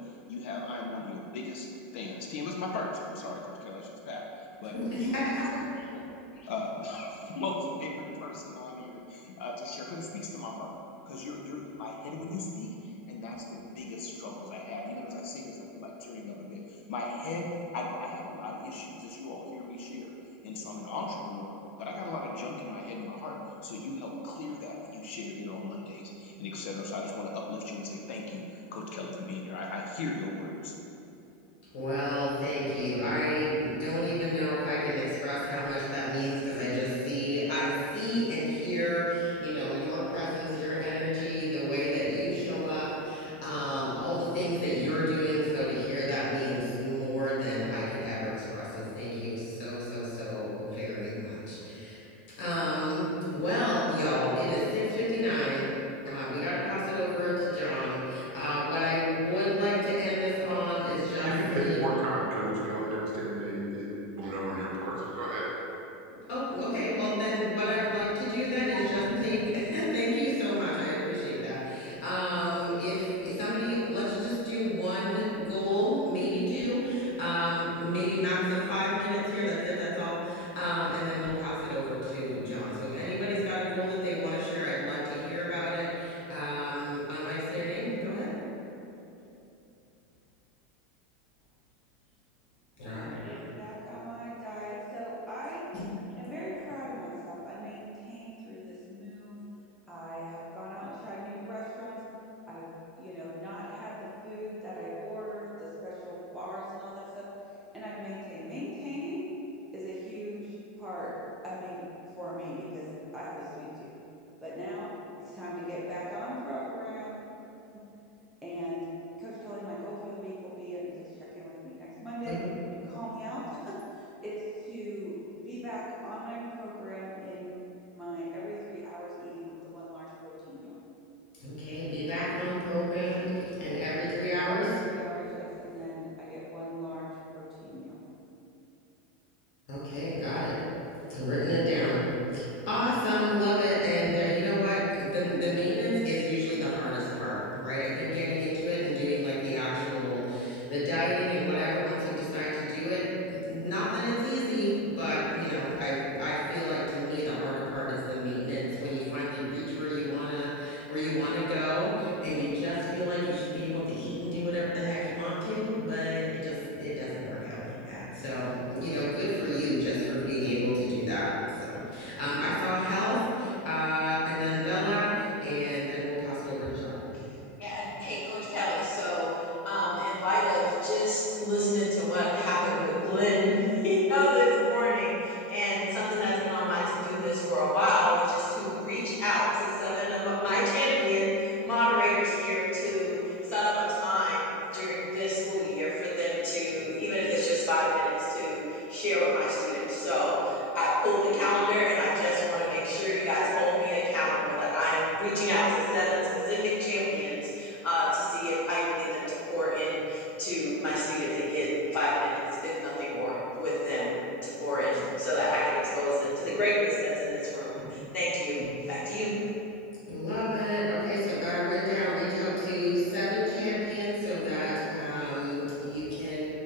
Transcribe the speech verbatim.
You have, I am one of your biggest fans. Team is my first. I'm sorry, Coach Kelly, she's back. But uh, most favorite person on here uh, to share, because it speaks to my heart. Because you're, you're lightheaded when you speak, and that's the biggest struggles I have. Even as I say this, I feel like tearing up a bit. My head, I, I have a lot of issues, as you all hear me share. And so I'm an entrepreneur, but I got a lot of junk in my head and my heart. So you help clear that when you share here on Mondays and et cetera. So I just want to uplift you and say thank you, Coach Kelly, for being here. I, I hear your words. Well, thank you. I don't even know if I can express how much that means, because I just see, I see and hear, you know, your presence, your energy, the way that you show up, um, all the things that you're doing. So to hear that means more than I could ever express. So thank you so, so, so very much. Um, well, y'all, it is six fifty-nine. Uh, we got to pass it over to John. Uh, what I would like to end this on is just... You can take more time, Coach. I don't understand that you moving over on your part, so go ahead. Oh, okay. Well, then what I'd like to do then is just take... Thank you so much. I appreciate that. Um, if, if somebody... Let's just do one goal, maybe two. Um, maybe max of five minutes here. That's it. That's all. Um, and then we'll pass it over to John. So if anybody's got a goal that they want to share, I'd love to hear about it. Um, I might say your name. Go ahead. John. Back on my diet. So I am very proud of myself. I maintained through this move. I have gone out and tried new restaurants. I've, you know, not had the food that I ordered, the special bars and all that stuff. And I've maintained. Maintaining is a huge part, I mean, for me, because I have a sweet tooth. But now it's time to get back on program. And Coach Kelly, my goal for the week will be, and just check in with me next Monday, call me out. It's to be back on my program in my every three hours eating the one large protein meal. Okay, be back on program and every three hours? Every three hours, yes, and then I get one large protein meal. Okay, got it. Written it down. Awesome, love it. And uh, you know what? The, the maintenance is usually the hardest part, right? I think getting into it and doing like the actual, the dieting and whatever, once you decide to do it, not that it's easy, but you know, I, I feel like to me the harder part is the maintenance, when you finally reach where you wanna, where you wanna go, and you just feel like you should be able to eat and do whatever the heck you want to, but it just, it doesn't work out like that. So, you know, good for you just for being able to do that. So, um, I saw Health, uh, and then Bella, and then we'll pass it over to John. Yeah, and hey, Coach Kelly. So, um, in light of just listening to what happened with Glenn, you know, this morning, and something that's been on my to-do list for a while, which is to reach out to seven of my champion moderators here to set up a time during this school year for them to, even if it's just five minutes, to share with my students. So I pulled the calendar, and I just want to make sure you guys hold me accountable that I am reaching out to seven specific champions uh, to see if I can get them to pour in to my students and get five minutes, if nothing more, with them to pour in so that I can expose them to the greatness that's in this room. Thank you. Back to you. Love it. Okay, so got it written down. Reach out to seven champions so that um, you can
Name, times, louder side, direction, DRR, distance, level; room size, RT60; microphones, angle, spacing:
voice 1, 0.0-5.2 5.9-10.7 11.1-17.5 17.7-20.1 20.4-21.5 21.8-30.7, left 3 dB, 80° left, 0 dB, 0.3 m, -38 dB
voice 2, 4.7-5.4 31.7-55.8 56.0-61.8 66.1-88.3 92.8-93.2 95.7-95.9 122.2-122.5 131.4-134.7 139.7-140.6 141.1-177.0 220.1-226.5, left 1 dB, 65° left, -8 dB, 1.3 m, -30 dB
voice 3, 61.2-65.5, right 1 dB, 55° right, -4 dB, 0.7 m, -32 dB
voice 4, 92.8-95.7 96.2-99.4 99.9-102.0 102.5-102.7 103.0-107.2 107.7-109.3 109.7-111.1 111.4-111.9 112.2-113.9 114.4-114.9 115.2-117.2 118.4-118.9 119.2-122.4 122.7-125.2 125.4-127.6 127.9-130.7 134.5-138.0, equal, 5° right, -10 dB, 0.3 m, -40 dB
voice 5, 177.6-214.2 214.4-219.3, left 1 dB, 25° left, -9 dB, 0.9 m, -28 dB
2.5 x 2.4 x 3.9 m, 2.9 s
supercardioid pair, 165°, 7 cm